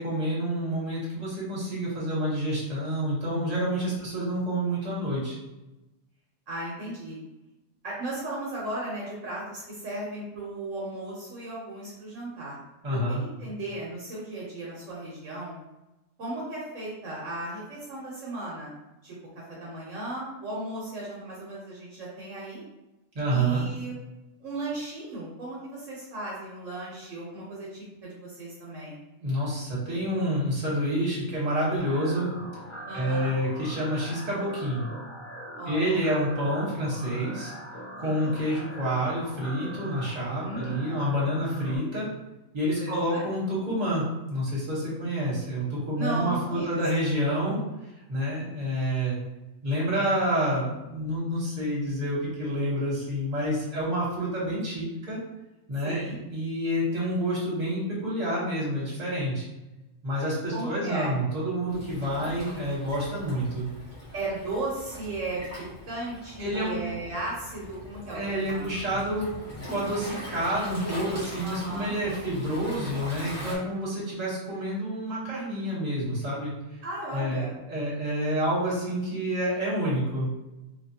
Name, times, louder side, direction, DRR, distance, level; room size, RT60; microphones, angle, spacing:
voice 1, 0.0-5.4 12.8-13.2 23.1-23.6 29.2-32.3 32.9-34.9 35.6-37.5 38.0-42.1 42.5-47.6 48.1-49.2 49.6-55.2 55.7-56.0 56.3-59.5 60.0-63.7 66.4-66.8 68.1-69.3 69.7-76.5 77.1-80.3, equal, 30° right, -7 dB, 1.2 m, -28 dB
voice 2, 6.5-7.2 7.8-12.6 12.9-15.6 16.2-18.7 19.0-19.1 19.5-22.6 23.3-23.9 24.4-29.0 32.9-33.3 35.6-35.9 38.0-38.3 40.4-40.9 42.8-43.2 46.0-46.8 55.8-56.2 60.5-61.1 64.1-65.4 65.9-68.7 71.4-72.0 76.8-77.5, right 2 dB, 65° right, -6 dB, 1.1 m, -36 dB
sound 1, 31.8-41.8, right 1 dB, 65° left, 1.3 m, -42 dB
Waves surf, 61.7-73.6, left 1 dB, 15° left, 0.6 m, -41 dB
2.8 x 2.5 x 2.7 m, 1.0 s
omnidirectional pair, 1.5 m